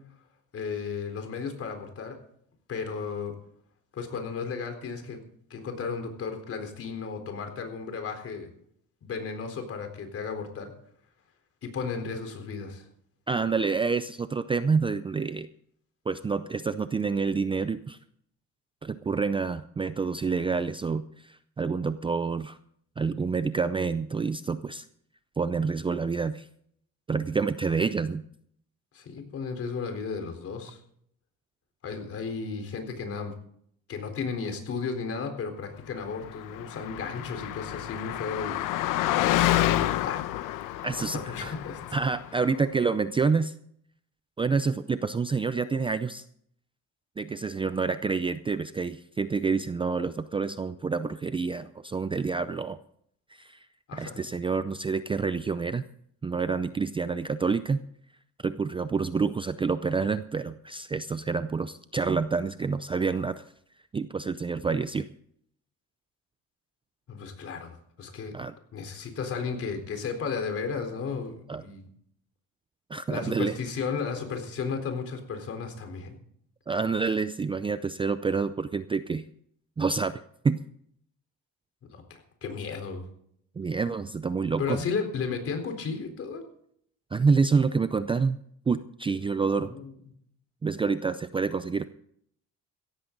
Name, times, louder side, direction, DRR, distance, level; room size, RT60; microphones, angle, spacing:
voice 1, 0.5-2.2 2.7-3.4 3.9-5.2 5.5-8.5 9.0-10.7 11.6-12.8 28.9-30.8 31.8-33.3 33.9-38.6 40.0-40.2 40.9-42.0 53.9-54.2 67.1-68.4 68.7-71.8 73.1-76.1 81.9-83.1 84.6-86.4 89.4-89.9, left 5 dB, 45° left, 6 dB, 4.0 m, -34 dB
voice 2, 13.3-15.5 16.1-18.0 18.8-22.6 23.0-24.9 25.4-26.5 27.1-28.2 40.8-41.5 41.9-43.5 44.4-46.2 47.2-52.8 53.3-53.7 53.9-55.8 56.2-57.8 58.4-63.4 63.9-65.1 68.3-68.5 71.5-71.6 72.9-73.6 76.7-79.2 79.8-80.6 83.6-84.8 87.1-88.4 88.7-89.7 90.6-91.8, right 5 dB, 15° right, 12 dB, 0.5 m, -28 dB
Car passing by, 36.3-42.3, left 14 dB, 70° left, 1.1 m, -28 dB
16.5 x 14.5 x 3.9 m, 0.67 s
cardioid pair, 125°, 33 cm